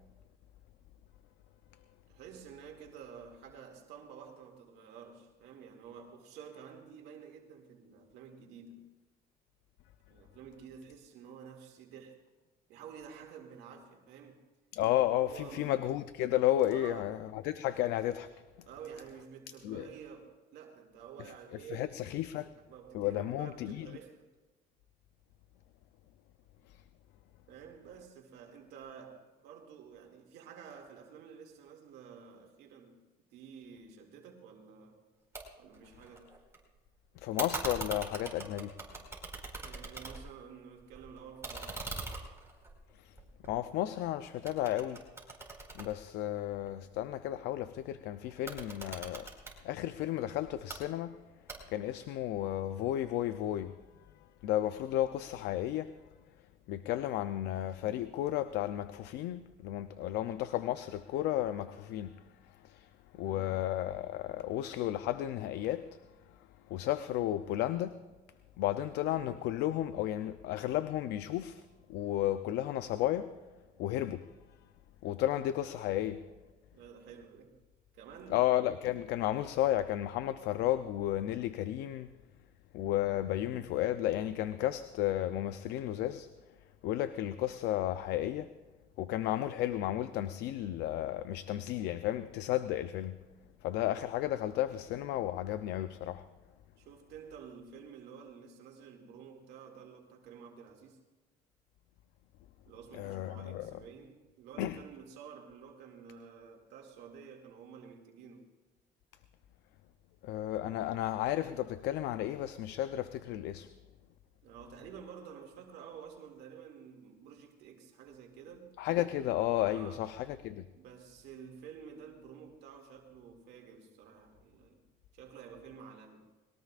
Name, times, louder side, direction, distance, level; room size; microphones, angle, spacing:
voice 1, 2.1-8.9 10.1-12.2 12.7-14.4 15.3-15.8 16.7-17.1 18.7-21.9 22.4-24.2 27.5-33.0 33.3-35.0 35.6-36.3 39.6-41.8 63.2-63.5 76.7-77.5 77.9-78.4 82.4-82.5 96.8-101.0 102.7-108.5 114.4-118.7 119.7-120.0 120.7-124.8 125.1-126.3, right 7 dB, 85° right, 2.4 m, -51 dB
voice 2, 14.7-18.3 19.6-19.9 21.7-22.5 22.9-23.9 37.2-38.7 43.0-43.1 43.4-45.0 45.7-49.3 49.6-51.2 51.7-53.8 54.4-56.0 56.7-62.2 62.6-62.9 63.1-66.0 66.7-68.0 68.6-71.6 71.9-73.3 73.8-74.2 75.0-76.2 78.3-82.1 82.7-86.3 86.8-88.5 89.0-93.2 93.6-96.2 102.9-103.8 104.6-104.8 110.2-113.7 118.8-120.6, left 13 dB, 90° left, 0.6 m, -33 dB
sound 1, 35.3-35.4 35.7-36.6 37.4-40.4 40.8-44.0 44.5-46.7 48.3-49.6 50.5-50.8 51.5-51.9, right 3 dB, 15° right, 4.9 m, -42 dB
21.5 x 18.5 x 2.5 m
cardioid pair, 110°, 17 cm